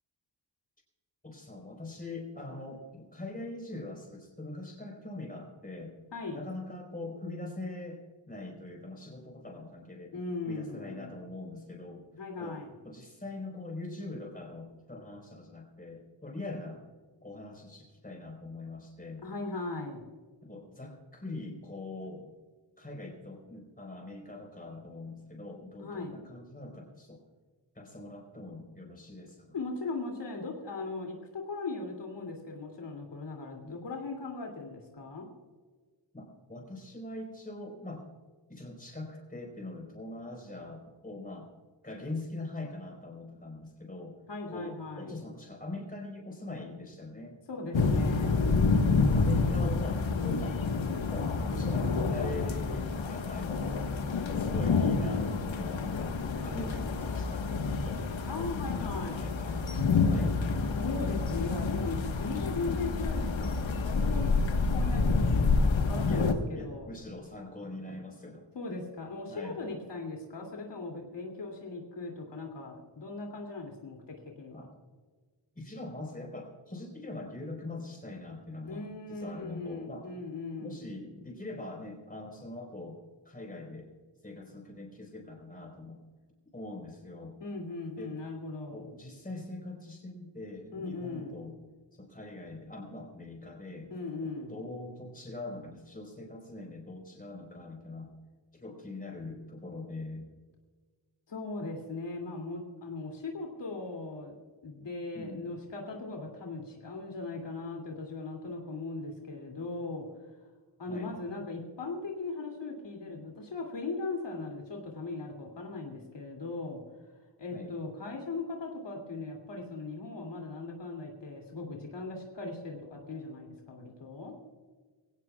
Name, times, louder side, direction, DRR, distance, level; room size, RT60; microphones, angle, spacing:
voice 1, 1.2-5.9 6.3-10.1 10.4-12.0 12.4-12.6 12.8-16.8 17.2-19.3 20.4-22.3 22.8-27.2 27.7-29.6 36.1-38.0 38.5-41.5 41.8-44.1 44.5-47.4 48.9-50.6 51.1-58.0 58.4-58.5 58.8-59.7 60.0-60.4 66.1-66.3 66.5-68.5 69.3-69.6 74.5-74.7 75.5-80.1 80.6-83.0 83.2-83.9 84.2-86.0 86.5-87.4 88.0-88.2 88.7-91.6 91.9-93.9 94.2-98.2 98.5-100.3 105.1-105.6 110.9-111.1 114.3-114.4 117.5-117.7, left 2 dB, 20° left, 1 dB, 4.5 m, -42 dB
voice 2, 6.1-6.4 10.1-11.1 12.1-12.7 19.2-20.1 25.8-26.2 29.5-35.3 44.3-45.2 47.5-48.4 58.2-59.3 60.8-66.9 68.5-74.7 78.6-80.9 87.4-88.9 90.7-91.4 93.9-94.5 101.3-104.3 104.6-110.1 110.8-116.8 117.4-124.4, left 3 dB, 70° left, 1 dB, 2.9 m, -38 dB
sound 1, 47.7-66.3, left 4 dB, 85° left, 1.5 m, -28 dB
24.0 x 17.5 x 2.4 m, 1.4 s
wide cardioid pair, 150°, 45 cm